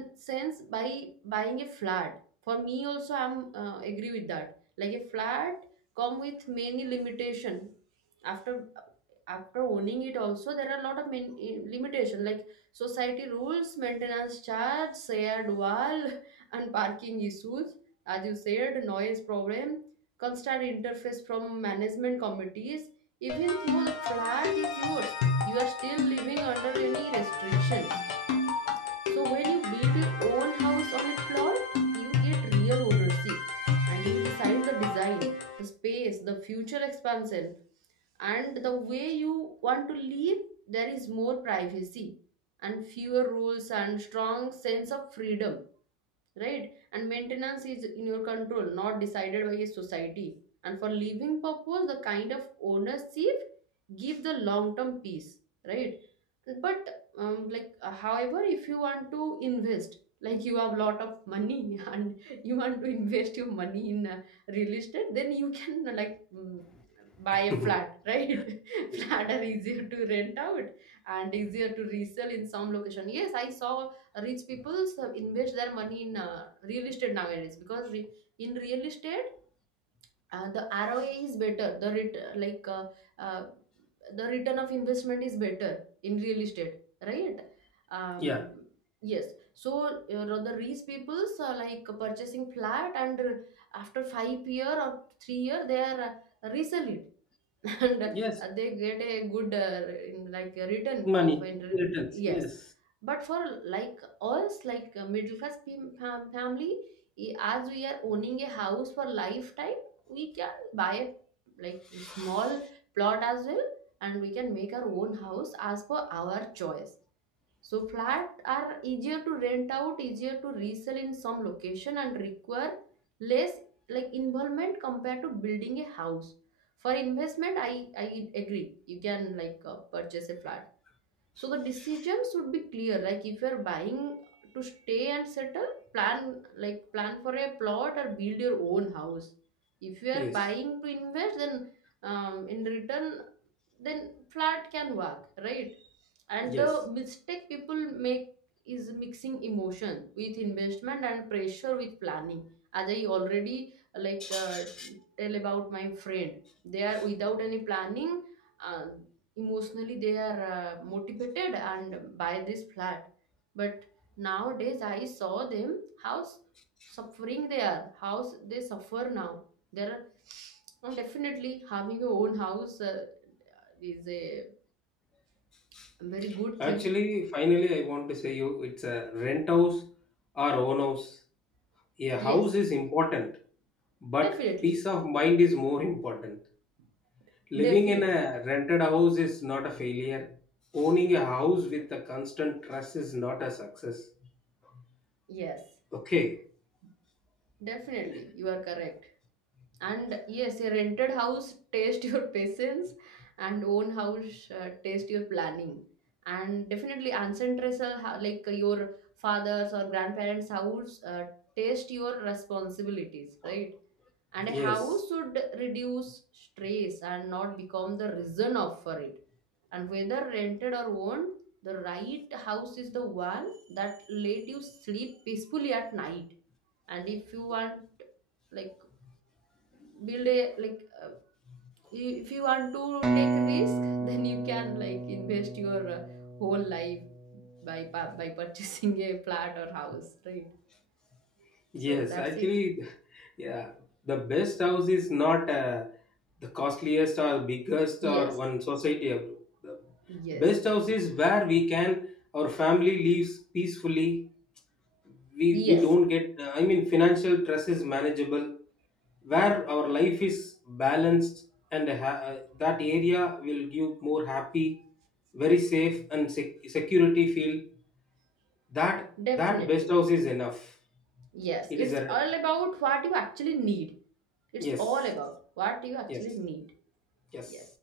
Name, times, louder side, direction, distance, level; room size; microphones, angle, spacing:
voice 1, 0.0-2.1 2.5-4.5 4.8-5.6 6.0-7.7 8.2-8.7 9.3-12.4 12.7-17.7 18.1-19.8 20.2-22.8 23.2-25.1 25.4-27.9 29.1-31.7 31.9-33.4 33.9-35.3 35.6-37.5 38.2-42.1 42.6-45.6 46.4-50.3 50.6-53.4 53.9-55.3 55.6-56.0 56.5-59.9 60.2-66.6 67.0-78.0 78.4-79.3 80.3-82.9 83.2-83.5 84.0-86.7 87.0-87.4 87.9-88.6 89.0-89.3 89.6-93.4 93.7-96.2 96.4-97.0 97.6-102.4 103.0-106.8 107.2-109.8 110.1-111.1 111.6-112.7 113.0-113.7 114.0-116.9 117.6-122.8 123.2-123.6 123.9-126.3 126.8-130.6 131.4-134.2 134.5-139.3 139.8-141.6 142.0-143.2 143.8-145.7 146.3-148.2 148.7-152.4 152.7-156.3 156.6-158.2 158.6-159.0 159.4-163.0 163.5-163.8 164.2-166.4 167.0-169.4 169.7-170.0 170.3-173.1 173.8-174.5 176.0-176.9 182.2-182.4 184.2-184.7 187.5-188.0 195.3-195.6 197.6-198.9 199.8-205.8 206.3-208.9 209.2-211.3 211.6-213.7 214.3-219.1 219.7-221.3 221.6-226.2 226.9-227.8 228.5-228.7 229.9-231.1 231.9-236.1 236.4-237.0 237.3-240.5 241.9-242.5 248.0-248.3 250.1-250.4 255.5-255.8 269.2-269.9 271.3-273.9 274.5-276.6 277.5-277.6, right 6 dB, 85° right, 0.5 m, -32 dB
sound 1, 23.3-35.6, left 4 dB, 85° left, 0.5 m, -30 dB
voice 2, 101.1-101.4 101.7-102.5 111.9-112.3 140.1-140.3 146.5-146.7 154.2-154.9 175.7-175.9 176.6-179.8 180.4-181.2 182.0-183.3 184.0-184.3 184.6-186.4 187.5-190.3 190.7-194.0 195.9-196.4 198.1-198.2 213.4-213.5 214.5-214.8 241.7-243.7 244.1-245.9 246.4-249.4 249.6-249.8 250.3-252.0 252.3-254.2 255.3-258.5 259.2-261.3 261.7-264.7 265.3-267.6 268.7-269.1 269.4-270.7 271.7-272.2 274.6-274.8 276.1-276.2 277.3-277.5, left 3 dB, 25° left, 0.5 m, -27 dB
sound 2, 233.0-236.8, right 3 dB, 25° right, 0.5 m, -31 dB
2.5 x 2.1 x 2.8 m
supercardioid pair, 100°, 3 cm